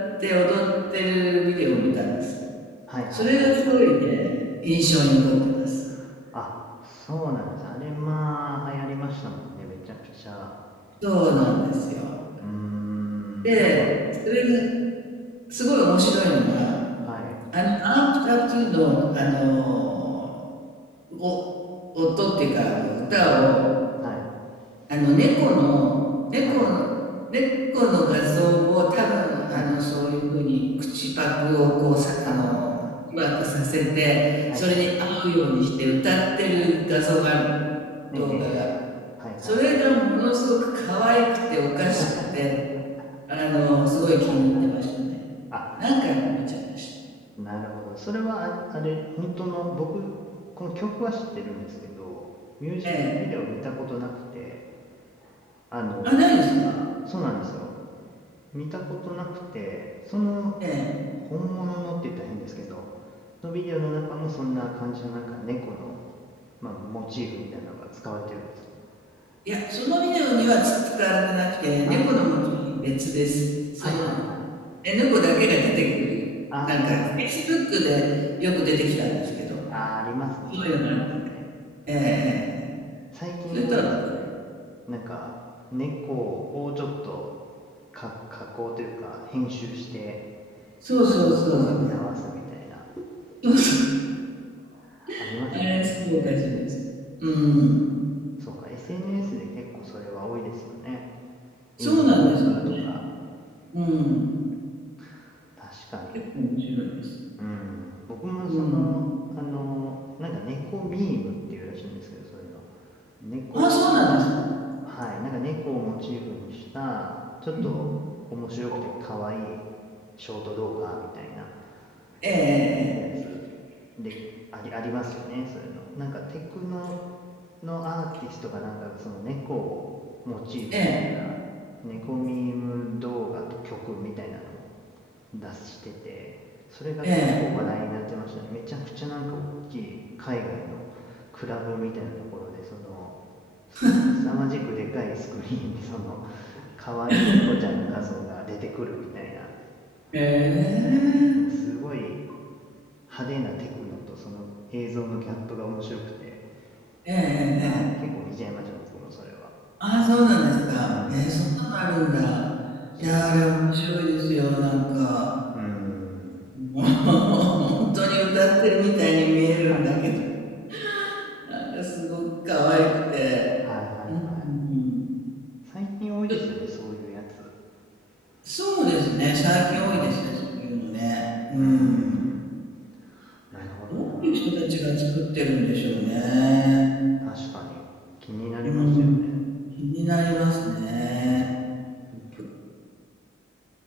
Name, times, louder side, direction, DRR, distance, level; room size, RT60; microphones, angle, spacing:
voice 1, 0.2-2.1 3.1-5.8 11.0-12.2 13.4-13.8 14.3-14.7 15.5-16.8 17.5-20.3 21.1-21.4 21.9-23.6 24.9-26.0 26.3-26.8 27.3-32.8 33.1-37.6 38.2-38.6 39.4-42.0 42.3-42.5 43.3-45.3 45.8-46.9 52.8-53.1 56.0-56.8 60.6-60.9 69.5-73.5 73.7-74.2 74.8-76.3 76.6-79.6 80.5-81.0 81.9-82.7 83.5-83.9 90.8-91.9 93.4-93.8 95.1-96.7 97.2-98.0 101.8-102.7 103.7-104.3 106.3-107.1 108.5-108.9 113.5-114.2 117.6-117.7 122.2-123.0 130.7-131.0 137.0-137.4 143.8-144.2 147.1-147.5 150.1-151.4 157.0-157.8 159.8-162.5 163.0-165.3 166.5-170.1 170.7-173.5 174.1-175.1 178.4-182.4 183.6-186.9 188.6-189.2 189.8-191.5 192.1-192.4, equal, 45° right, -6 dB, 2.2 m, -22 dB
voice 2, 1.7-2.2 2.9-3.8 5.9-6.1 6.3-6.5 6.8-10.5 12.4-13.9 17.0-17.3 23.1-23.3 24.0-24.2 26.4-26.7 29.5-29.7 32.2-32.9 34.5-35.1 38.1-38.8 39.2-40.0 41.9-42.4 44.2-44.7 45.5-45.9 47.4-50.1 50.6-52.3 52.6-54.6 55.2-55.3 55.7-56.4 57.1-57.7 58.5-60.5 61.3-62.8 63.4-66.0 66.6-68.6 71.9-72.3 73.8-74.4 76.5-77.1 79.7-81.4 83.1-84.3 84.9-85.3 85.7-87.3 87.9-90.1 91.0-93.0 95.0-96.3 98.4-101.0 101.8-103.0 105.0-105.3 105.6-106.1 107.4-109.0 109.4-112.6 113.2-113.8 114.8-117.2 117.4-117.9 118.3-119.6 120.2-121.8 122.9-123.4 124.0-124.1 124.5-127.0 127.6-129.9 130.3-131.3 131.8-134.6 135.3-136.3 136.7-143.1 143.7-143.8 144.2-149.5 151.4-152.2 153.1-156.4 157.6-159.5 160.8-161.3 163.0-163.4 165.5-166.4 169.6-170.2 173.6-174.5 175.7-177.5 179.7-180.1 181.6-182.4 183.2-184.5 187.2-187.8 188.3-189.3 191.2-191.6 192.3-192.4, equal, 5° left, -4 dB, 0.7 m, -33 dB
11.0 x 7.3 x 2.9 m, 2.1 s
head